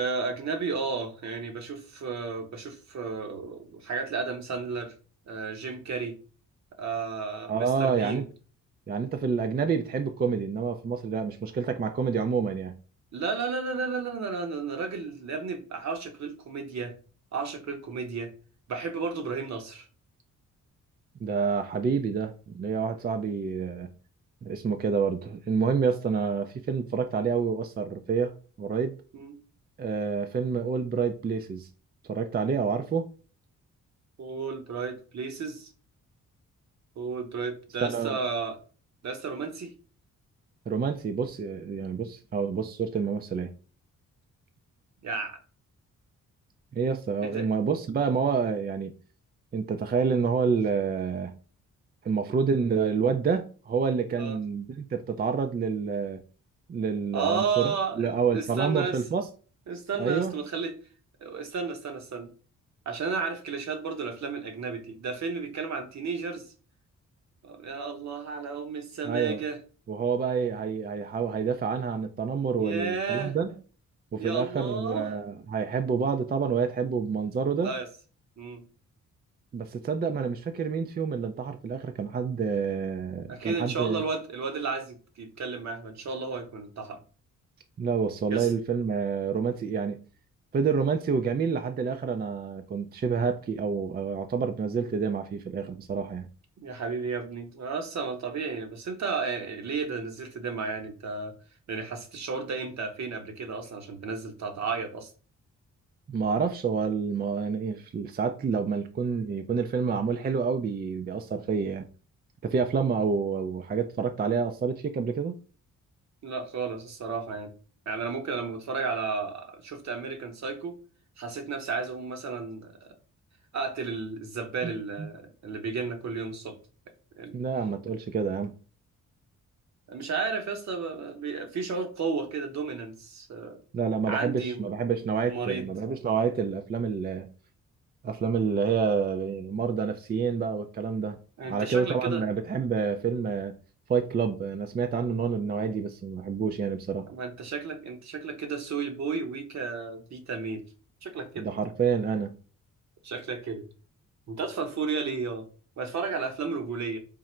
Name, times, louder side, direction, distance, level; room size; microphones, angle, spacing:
voice 1, 0.0-4.9 5.3-6.1 6.8-8.3 13.1-16.9 17.3-18.3 18.7-19.9 29.1-29.4 34.2-35.7 37.0-38.6 39.0-39.7 45.0-45.4 47.2-47.5 54.2-54.4 57.1-59.0 59.7-60.7 61.2-62.3 62.9-66.4 67.4-69.6 72.6-73.4 74.2-75.1 77.6-77.9 78.4-78.6 83.3-87.0 88.3-88.5 96.6-101.3 101.7-105.1 116.2-117.5 117.9-120.7 121.2-122.9 123.5-126.6 127.2-127.4 129.9-133.6 134.1-134.7 135.3-135.7 141.4-142.2 147.1-150.6 151.0-151.5 153.0-153.7 154.3-155.5 155.8-157.0, right 5 dB, 60° right, 0.9 m, -33 dB
voice 2, 7.5-8.2 8.9-12.8 21.2-23.9 24.4-28.9 29.8-31.7 32.1-33.1 37.8-38.2 40.7-43.5 46.7-48.9 49.5-51.3 52.0-56.2 56.7-59.3 60.0-60.3 69.1-69.4 69.9-73.5 74.1-77.7 79.5-84.0 87.8-90.0 90.5-96.3 106.1-111.8 112.4-115.3 124.6-124.7 125.0-125.1 127.3-128.5 133.7-137.3 138.0-141.2 141.5-143.5 143.9-147.1 151.4-152.3, right 6 dB, 30° right, 0.4 m, -28 dB
3.7 x 2.1 x 4.3 m
cardioid pair, 80°, 31 cm